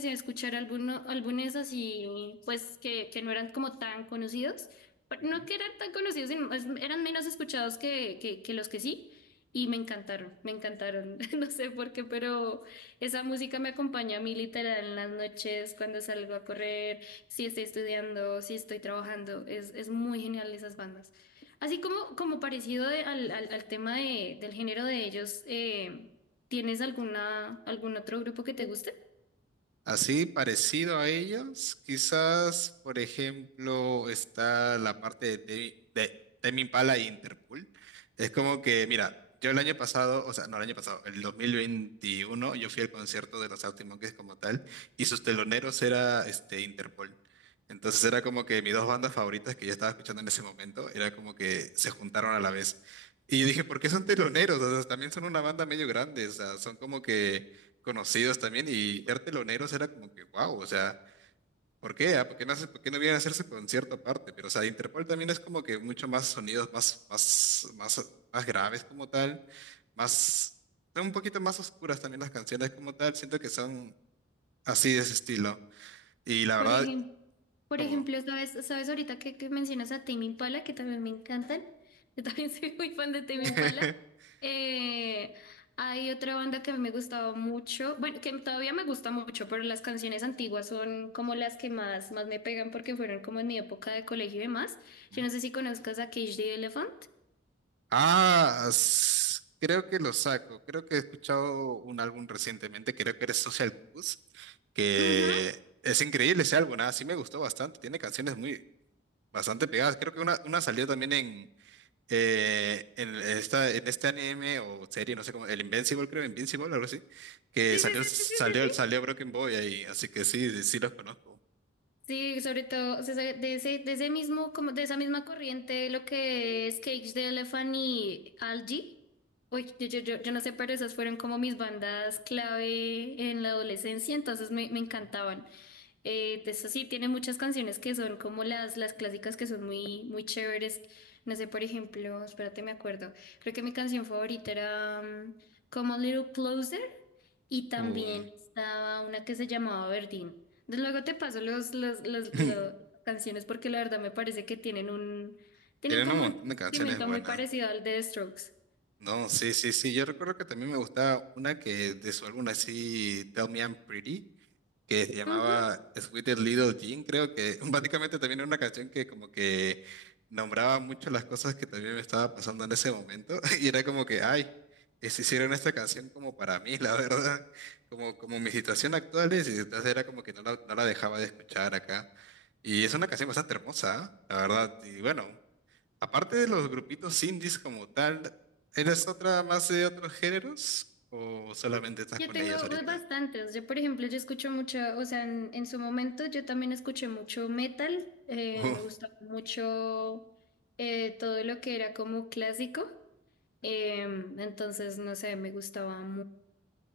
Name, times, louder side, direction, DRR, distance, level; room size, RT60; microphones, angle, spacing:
voice 1, 0.0-9.2 9.5-26.1 26.5-29.0 76.6-77.0 77.7-81.7 82.2-83.9 84.4-96.9 105.0-105.4 117.7-118.7 122.1-128.9 129.5-145.3 145.7-147.0 147.5-148.3 148.6-150.3 150.7-152.7 153.1-155.4 155.8-156.3 156.7-158.5 165.3-165.6 191.7-191.8 192.2-199.0 199.2-200.2 200.8-202.9 203.6-206.2, left 4 dB, 50° left, 14 dB, 0.6 m, -34 dB
voice 2, 29.9-36.1 36.4-37.2 37.5-39.1 39.4-47.1 47.7-57.4 57.9-60.9 61.8-68.1 68.3-70.5 71.0-73.9 74.7-76.9 77.8-78.0 83.4-83.9 97.9-105.6 105.8-108.6 109.3-111.5 112.1-121.4 147.8-148.2 152.3-152.6 155.9-157.4 159.0-164.2 164.9-174.5 175.0-185.3 186.1-188.3 188.7-190.8 191.1-193.0 198.6-198.8, right 7 dB, 60° right, 18 dB, 0.4 m, -31 dB
13.5 x 10.5 x 5.6 m, 0.83 s
head